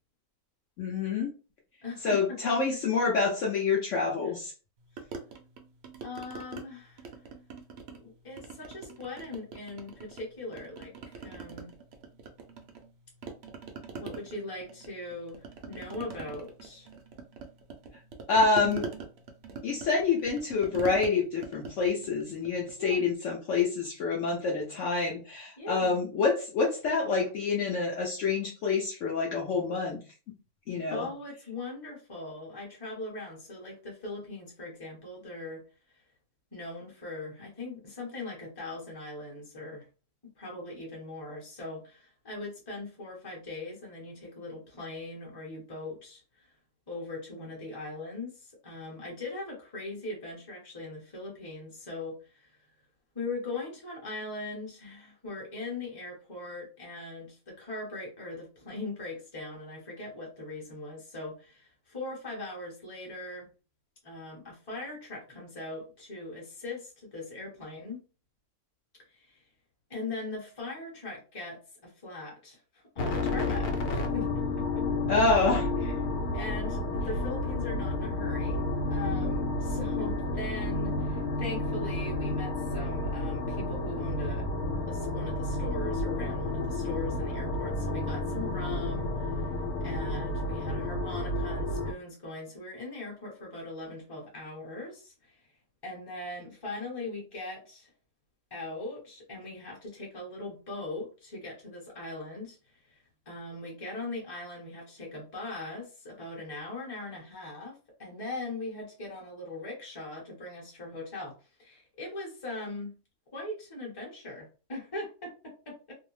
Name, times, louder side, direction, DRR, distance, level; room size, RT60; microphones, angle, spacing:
voice 1, 0.8-1.3 2.0-4.5 18.3-18.9 19.6-30.0 30.7-31.1 75.1-75.7, left 4 dB, 65° left, -2 dB, 0.8 m, -27 dB
voice 2, 1.8-2.4 6.0-7.1 7.9-11.8 14.0-16.9 22.8-23.0 25.6-26.0 30.9-35.6 36.5-39.9 40.4-46.5 46.9-52.5 53.1-63.5 64.0-68.0 69.1-69.4 69.9-74.4 75.8-75.9 76.3-78.6 78.9-84.4 84.9-89.4 89.8-95.4 95.8-97.9 98.5-103.0 103.3-111.3 111.6-112.9 113.3-115.9, left 2 dB, 20° left, -3 dB, 0.8 m, -40 dB
sound 1, 5.0-6.6 7.0-8.1 8.4-10.2 10.5-12.9 13.2-23.0, right 5 dB, 65° right, 0.6 m, -43 dB
sound 2, 73.0-91.9, left 2 dB, 85° left, 1.1 m, -31 dB
2.6 x 2.0 x 3.0 m, 0.34 s
omnidirectional pair, 1.6 m